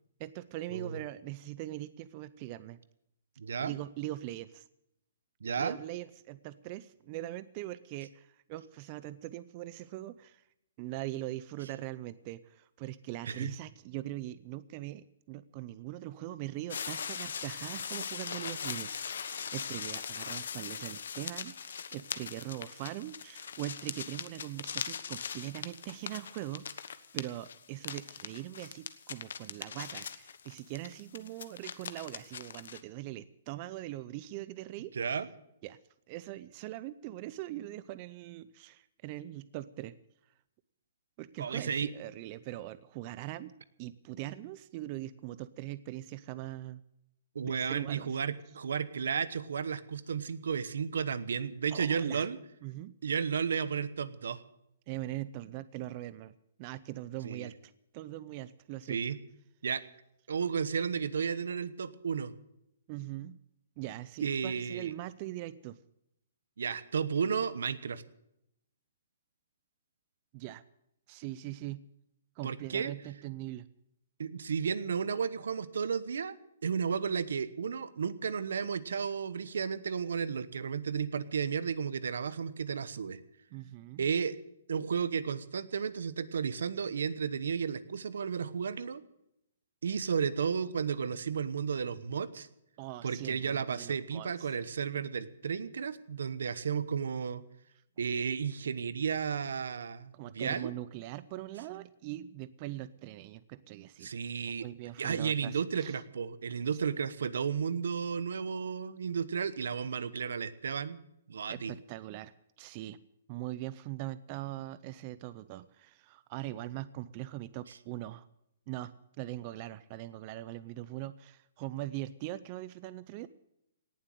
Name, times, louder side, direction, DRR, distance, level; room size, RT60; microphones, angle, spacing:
voice 1, 0.2-2.8 3.6-4.7 5.6-10.4 10.8-35.2 35.6-35.8 36.1-39.9 41.2-43.5 43.8-46.8 47.4-48.2 51.7-52.3 52.6-53.0 54.9-56.3 56.6-59.0 62.9-63.4 63.8-65.8 70.3-70.6 71.1-71.8 72.4-73.7 83.5-84.1 92.8-94.6 100.1-104.1 104.6-106.0 111.5-113.0 113.3-118.3 118.7-118.9 119.2-123.3, right 15 dB, 35° right, 16 dB, 0.5 m, -41 dB
voice 2, 3.4-3.7 5.4-5.8 13.3-13.5 34.9-35.3 41.4-41.9 47.3-52.4 53.0-54.4 57.2-57.5 58.9-59.2 59.6-59.8 60.3-62.3 64.2-64.9 66.6-68.0 72.4-72.9 74.2-76.3 76.6-83.2 84.0-84.4 84.7-89.0 89.8-92.5 93.0-97.4 98.0-100.7 104.0-104.7 105.0-111.0 111.3-111.7, right 6 dB, 80° right, 16 dB, 1.0 m, -33 dB
sound 1, 16.7-32.8, left 7 dB, 75° left, 1.2 m, -40 dB
18.0 x 7.6 x 9.1 m, 0.82 s
hypercardioid pair, 155°, 0 cm